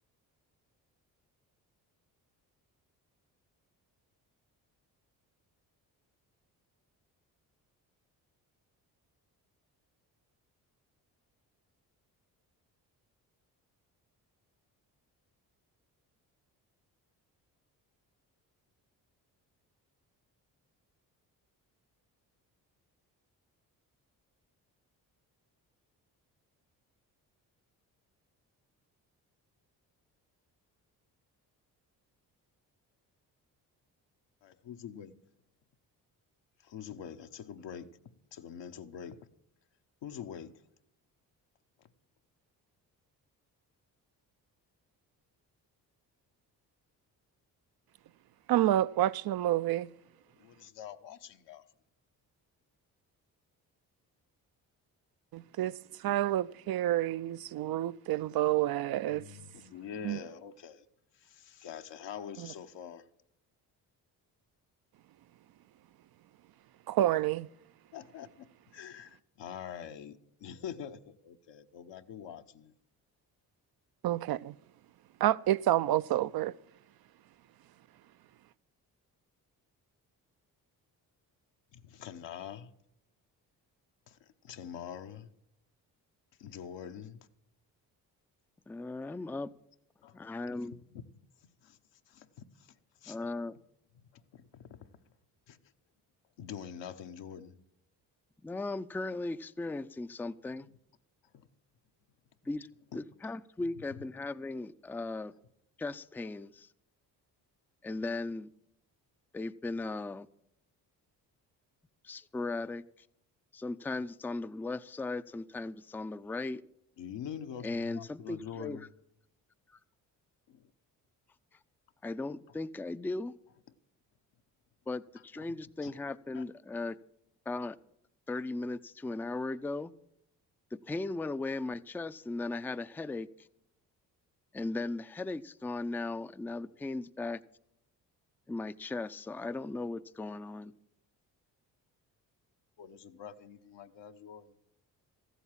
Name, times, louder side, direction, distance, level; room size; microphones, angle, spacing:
voice 1, 34.4-35.1 36.6-38.0 38.3-39.2 40.0-40.5 41.8-41.9 50.4-51.6 59.1-60.9 61.1-63.1 67.9-68.5 68.7-72.7 81.7-82.7 84.1-85.3 86.4-87.3 90.0-91.0 91.6-91.8 92.1-92.7 93.0-93.2 93.9-95.0 95.5-95.6 96.4-97.6 101.3-101.5 102.9-103.0 103.7-104.0 117.0-118.9 120.5-120.7 125.8-125.9 126.3-126.4 142.8-144.6, left 8 dB, 70° left, 1.0 m, -45 dB
voice 2, 48.5-49.9 55.3-59.2 60.0-60.2 66.9-67.5 74.0-74.6 75.2-76.5, right 13 dB, 55° right, 0.5 m, -29 dB
voice 3, 88.7-89.5 90.1-90.8 93.1-93.6 98.4-100.7 102.4-102.7 102.9-105.3 105.8-106.7 107.8-108.5 109.3-110.3 112.0-113.1 113.5-116.6 117.6-118.9 122.0-123.3 124.9-127.0 127.5-127.8 128.3-129.9 130.7-133.5 134.5-137.4 138.5-140.7, left 2 dB, 5° left, 0.4 m, -37 dB
14.5 x 8.3 x 7.4 m
hypercardioid pair, 50°, 45 cm